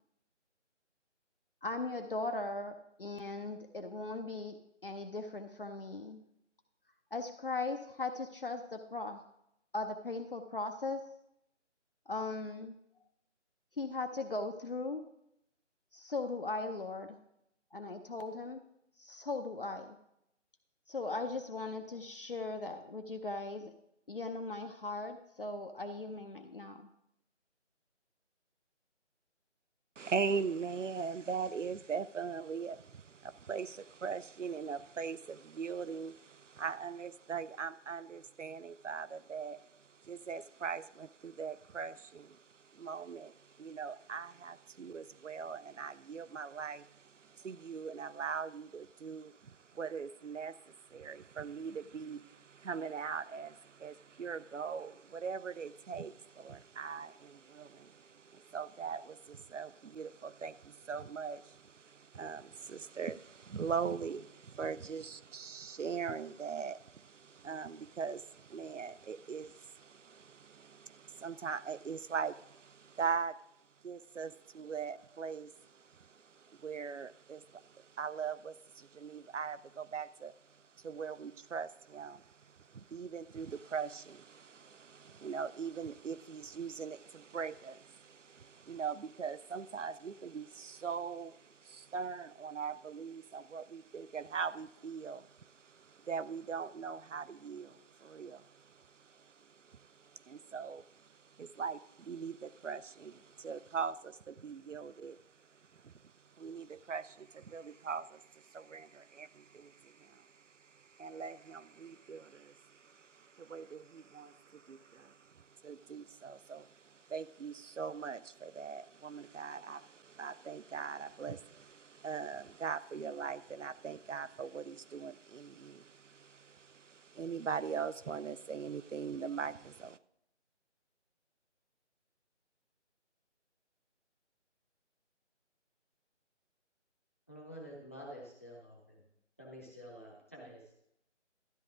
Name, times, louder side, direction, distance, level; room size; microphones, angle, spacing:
voice 1, 1.6-6.2 7.1-9.2 9.7-11.0 12.1-12.7 13.8-15.0 15.9-17.2 17.7-18.6 19.0-20.0 20.9-23.7 24.1-26.9, left 3 dB, 45° left, 0.7 m, -39 dB
voice 2, 30.0-73.4 73.8-105.2 105.5-130.0, right 6 dB, 80° right, 0.6 m, -41 dB
voice 3, 137.3-139.0 139.4-140.8, equal, 10° left, 0.8 m, -49 dB
12.5 x 10.0 x 3.6 m
figure-of-eight pair, 160°, 37 cm